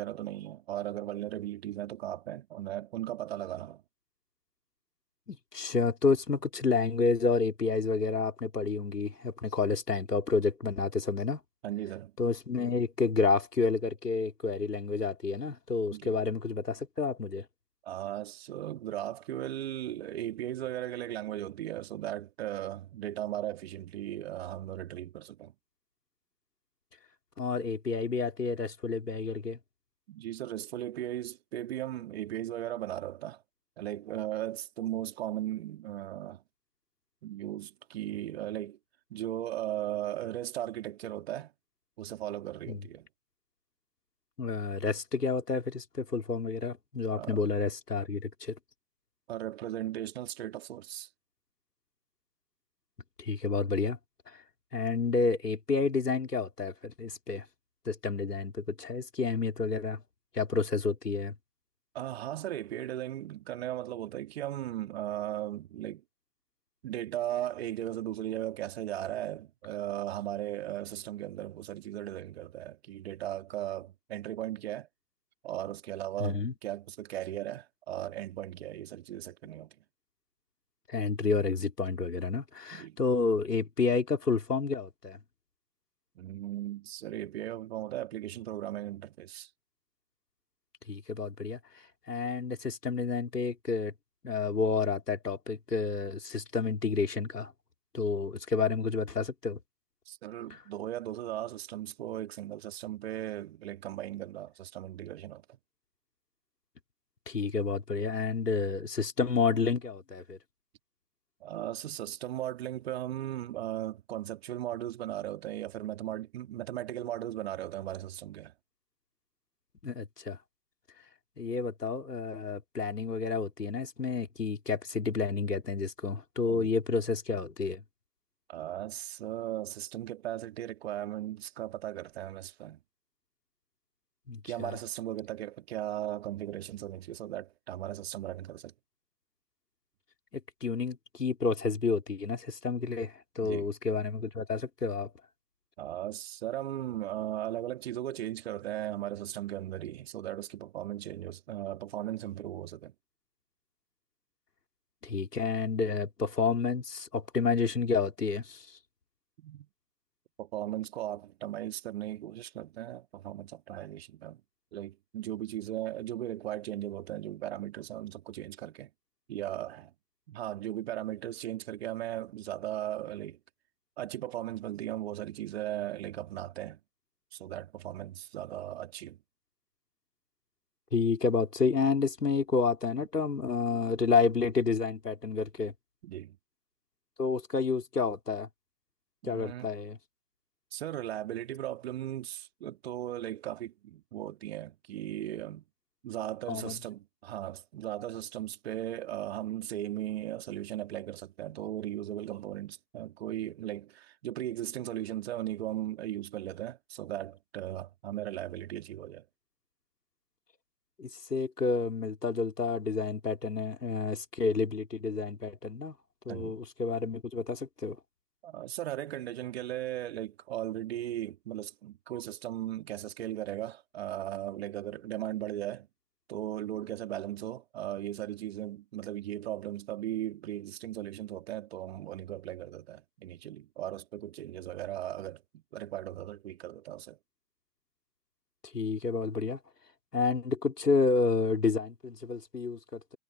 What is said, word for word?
वगैरह तो नहीं है, और अगर वल्नरेबिलिटीज हैं तो कहाँ पे हैं, उन्हें उनका पता लगाना। अच्छा, तो इसमें कुछ लैंग्वेज और एपीआईज वगैरह आपने पढ़ी होंगी अपने कॉलेज टाइम पे और प्रोजेक्ट बनाते समय ना। हाँ जी सर। तो इसमें एक ग्राफ क्यूएल करके क्वेरी लैंग्वेज आती है ना, तो उसके बारे में कुछ बता सकते हो आप मुझे? सो ग्राफ क्यूएल एपीआईज वगैरह के लिए एक लैंग्वेज होती है, सो दैट डेटा हमारा एफिशिएंटली हम लोग रिट्रीव कर सकें। और एपीआई भी आती है रेस्टफुल एपीआई करके? जी सर, रेस्टफुल एपीआईज पे भी हम एपीआईज वगैरह बना रहे होता है, like it's the most common used की, लाइक जो रेस्ट आर्किटेक्चर होता है उसे फॉलो कर रही होती है। रेस्ट क्या होता है फिर, इस पे फुल फॉर्म वगैरह जो आपने बोला rest architecture? Representational state of source. ठीक है, बहुत बढ़िया। एंड एपीआई डिज़ाइन क्या होता है फिर इस पे, सिस्टम डिज़ाइन पे कुछ है इसकी अहमियत वगैरह, क्या प्रोसेस होती है? आ, हाँ सर, एपीआई डिजाइन करने का मतलब होता है कि हम लाइक डेटा एक जगह से दूसरी जगह कैसे जा रहा है, आ, हमारे सिस्टम के अंदर वो सारी चीज़ें डिजाइन करता है कि डेटा का एंट्री पॉइंट क्या है, और उसके अलावा हम्म क्या उसका कैरियर है, और एंड पॉइंट क्या है, ये सारी चीज़ें सेट करनी होती एंट्री और एग्जिट पॉइंट वगैरह ना। है। तो एपीआई का फुल फॉर्म क्या होता है? हम्म, सर एपीआई होता है एप्लीकेशन प्रोग्रामिंग इंटरफेस। ठीक है, बहुत बढ़िया। एंड सिस्टम डिज़ाइन पे एक अ, वो और आता है टॉपिक, सिस्टम इंटीग्रेशन का, तो इसके बारे में कुछ बता सकते हो? सर दो या दो से ज़्यादा सिस्टम्स को एक सिंगल सिस्टम पे लाइक कंबाइन करना सिस्टम इंटीग्रेशन होता है। ठीक है, बहुत बढ़िया। एंड सिस्टम मॉडलिंग क्या होता है फिर? सो सिस्टम मॉडलिंग पे हम कॉन्सेप्चुअल मॉडल्स बना रहे होते हैं, या फिर मैथमेटिकल मॉडल्स बना रहे होते हैं हमारे सिस्टम के। अच्छा, ये बताओ, प्लानिंग वगैरह होती है ना इसमें कि कैपेसिटी प्लानिंग कहते हैं जिसको, तो ये प्रोसेस क्या होती है? सिस्टम कैपेसिटी रिक्वायरमेंट्स का पता करते हैं हम इस पर, कि अच्छा, हमारे सिस्टम को कितना क्या, क्या कॉन्फ़िगरेशन होनी चाहिए सो दैट हमारा सिस्टम रन कर सके। एक ट्यूनिंग की प्रोसेस भी होती है ना सिस्टम के लिए, तो जी उसके बारे में कुछ बता सकते हो आप? आ, सर हम अलग अलग चीज़ों को चेंज करते हैं हमारे सिस्टम के अंदर ही, सो दैट उसकी परफॉर्मेंस चेंज हो, परफॉर्मेंस इंप्रूव हो सके। ठीक है। एंड परफॉर्मेंस ऑप्टिमाइजेशन क्या होती है? परफॉर्मेंस को ऑप्टिमाइज करने की कोशिश करते हैं परफॉर्मेंस ऑप्टिमाइजेशन पे, लाइक जो भी चीज़ें, जो भी रिक्वायर्ड चेंजेस होते हैं, जो भी पैरामीटर्स हैं उन सबको चेंज करके, या हाँ जो भी पैरामीटर्स चेंज करके हमें ज़्यादा लाइक अच्छी परफॉर्मेंस मिलती है, हम वो सारी चीज़ें लाइक अपनाते हैं सो दैट परफॉर्मेंस ज़्यादा अच्छी हो। ठीक है, बहुत सही। एंड इसमें एक वो आता है ना टर्म, रिलायबिलिटी डिज़ाइन पैटर्न करके, जी तो उसका यूज़ क्या होता है, क्या करता है ये? सर रिलायबिलिटी प्रॉब्लम्स तो लाइक काफ़ी वो होती हैं कि ज़्यादातर कॉमन सिस्टम, हाँ ज़्यादातर सिस्टम्स पे अ, हम सेम ही सोल्यूशन अप्लाई कर सकते हैं, तो रीयूजेबल कंपोनेंट्स कोई लाइक जो प्री एग्जिस्टिंग सॉल्यूशंस हैं उन्हीं को हम यूज़ कर लेते हैं सो दैट हमें रिलायबिलिटी अचीव हो जाए। इससे एक अ, मिलता जुलता डिज़ाइन पैटर्न है, स्केलेबिलिटी डिज़ाइन पैटर्न ना, हाँ तो जी। उसके बारे में कुछ बता सकते हो? अ, सर हर एक कंडीशन के लिए लाइक ऑलरेडी, मतलब कोई सिस्टम कैसे स्केल करेगा, लाइक अगर डिमांड बढ़ जाए तो लोड कैसे बैलेंस हो, अ, ये सारी चीज़ें, मतलब ये प्रॉब्लम्स का भी प्री एग्जिस्टिंग सॉल्यूशंस होते हैं, तो हम उन्हीं को अप्लाई कर देते हैं इनिशियली, और उस पर कुछ चेंजेस वगैरह अगर रिक्वायर्ड होता है तो ट्वीक कर देता है उसे। ठीक है, बहुत बढ़िया। एंड कुछ डिज़ाइन प्रिंसिपल्स भी यूज़ करते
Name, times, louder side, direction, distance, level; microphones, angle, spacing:
voice 1, 0.0-3.8 11.6-12.1 15.9-16.1 17.8-25.5 30.1-33.4 33.8-36.4 37.2-38.8 39.1-41.5 42.0-43.1 47.1-47.4 49.3-51.1 61.9-66.0 66.8-74.9 75.4-79.7 82.7-83.0 86.2-89.5 100.1-105.6 111.4-118.5 126.5-126.7 128.5-132.8 134.4-138.7 143.4-143.7 145.8-152.9 159.4-159.7 160.4-164.4 164.7-168.9 169.3-169.9 170.3-173.4 174.0-176.8 177.3-179.2 186.0-186.4 189.2-189.7 190.7-195.6 196.0-209.3 216.3-216.6 218.4-225.9 226.3-237.2, right 13 dB, 40° right, 2.7 m, -37 dB
voice 2, 5.3-11.4 12.2-17.4 27.4-29.6 42.7-42.8 44.4-48.6 53.2-54.0 54.3-54.4 54.7-57.5 57.9-60.0 60.3-61.3 76.2-76.5 80.9-85.2 90.9-91.6 92.1-93.9 94.2-97.5 97.9-99.6 100.5-100.6 107.3-110.4 119.8-120.4 121.4-127.8 134.3-134.8 140.3-145.1 155.0-158.8 180.9-185.7 187.2-188.5 189.2-190.0 196.5-196.8 211.0-215.9 216.3-218.0 238.7-239.6 240.1-243.2, left 4 dB, 70° left, 3.9 m, -30 dB
figure-of-eight pair, 125°, 49 cm